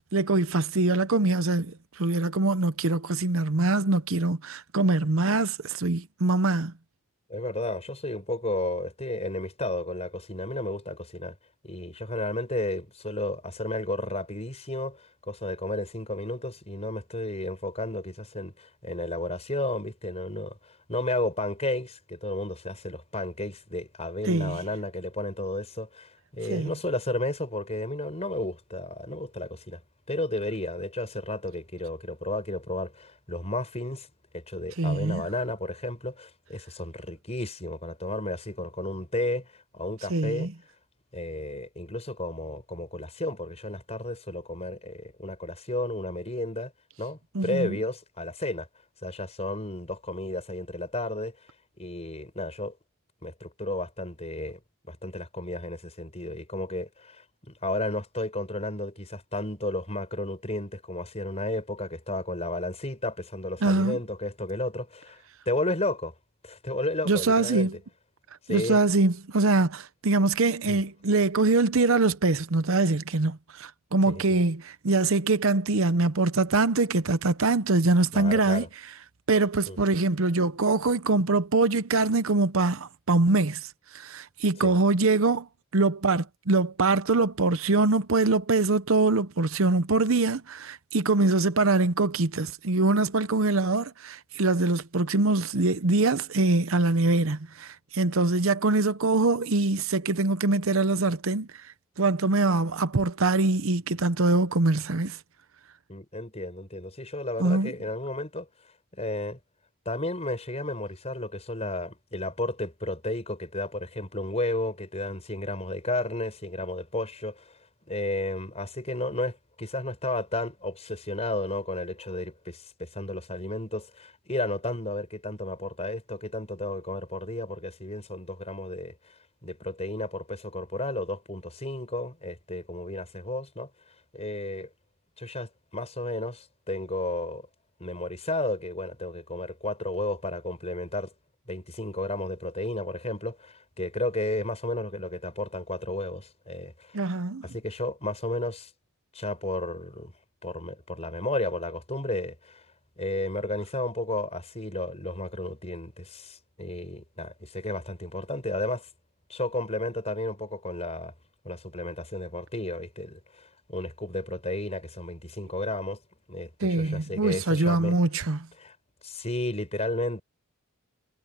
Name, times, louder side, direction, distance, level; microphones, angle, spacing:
voice 1, 0.1-6.7 24.3-24.6 26.5-26.7 34.8-35.2 40.1-40.5 47.3-47.8 63.6-64.0 67.1-67.8 68.5-78.7 79.3-83.7 83.9-85.5 85.7-101.5 102.0-105.2 107.4-107.7 146.9-147.4 166.6-168.5, right 3 dB, 65° right, 0.9 m, -24 dB
voice 2, 7.3-11.4 11.6-29.8 30.1-34.1 34.3-40.5 41.1-46.7 47.0-48.7 49.0-51.4 51.8-52.7 53.2-54.6 54.9-66.1 66.4-67.7 68.5-68.8 70.7-70.8 74.1-74.4 78.1-78.7 79.7-79.8 84.6-84.7 105.9-108.5 108.9-109.4 109.8-117.6 117.9-133.7 134.1-134.7 135.2-137.5 137.8-141.1 141.5-147.0 147.4-148.7 149.1-150.1 150.4-152.6 153.0-158.9 159.3-161.1 161.4-166.0 166.3-167.9 168.6-168.7 169.0-170.2, left 2 dB, 30° left, 6.3 m, -32 dB
head